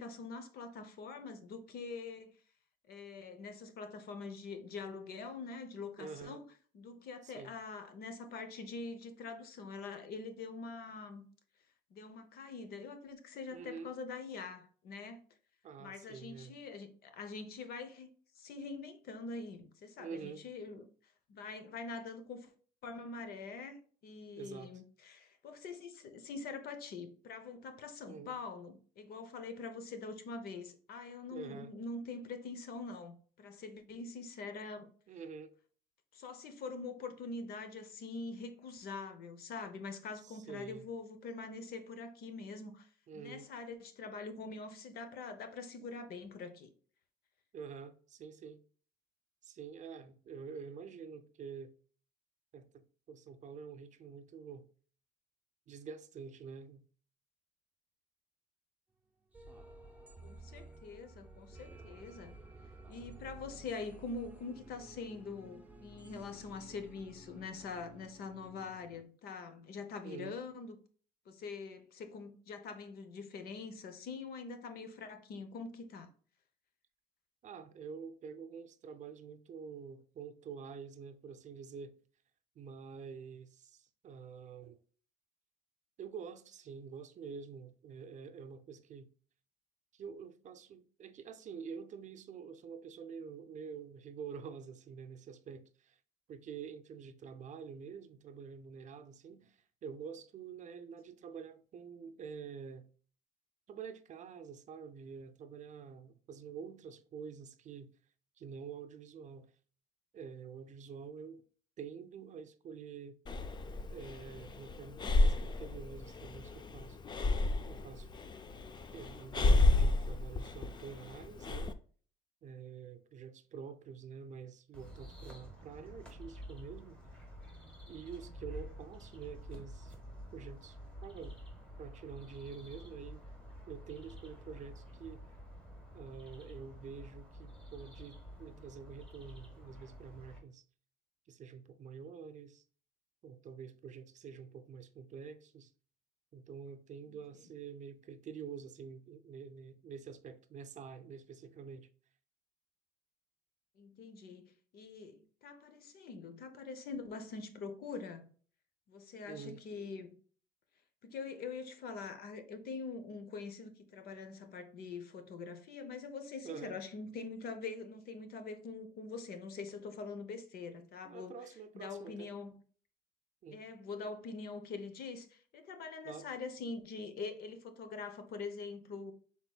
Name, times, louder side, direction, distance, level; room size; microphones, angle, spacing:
voice 1, 0.0-2.3 2.9-6.4 6.7-11.3 11.9-15.2 15.8-18.1 18.3-20.8 21.3-22.5 22.8-34.9 36.1-46.7 60.2-62.4 62.9-70.8 71.3-76.1 147.1-147.2 153.8-158.2 158.9-160.1 161.0-171.4 171.7-172.5 173.5-179.1, left 4 dB, 65° left, 0.8 m, -44 dB
voice 2, 6.0-6.4 7.2-7.6 13.5-13.9 15.6-16.5 20.0-20.5 24.3-24.7 28.1-28.4 31.3-31.7 35.1-35.6 40.2-40.9 43.1-43.5 47.5-48.6 49.4-51.7 52.5-54.7 55.7-56.9 70.0-70.4 75.3-75.4 77.4-82.0 82.6-84.8 86.0-89.1 89.9-96.0 96.3-102.9 103.7-107.9 108.4-109.5 110.1-111.4 111.8-113.2 113.9-117.0 117.7-118.1 118.9-121.7 122.4-127.0 127.9-129.9 130.3-131.4 131.8-133.2 133.7-135.3 135.9-140.6 141.3-142.6 143.2-145.7 146.3-151.9 159.3-159.6 166.4-166.8 171.0-172.3 173.4-173.6 176.0-176.3, right 6 dB, 45° right, 0.5 m, -47 dB
sound 1, 59.3-69.0, right 2 dB, 10° right, 0.7 m, -54 dB
Breathing, 113.3-121.7, left 2 dB, 25° left, 0.4 m, -31 dB
sound 2, 124.7-140.4, equal, 5° left, 1.3 m, -50 dB
5.9 x 3.6 x 2.3 m
cardioid pair, 110°, 17 cm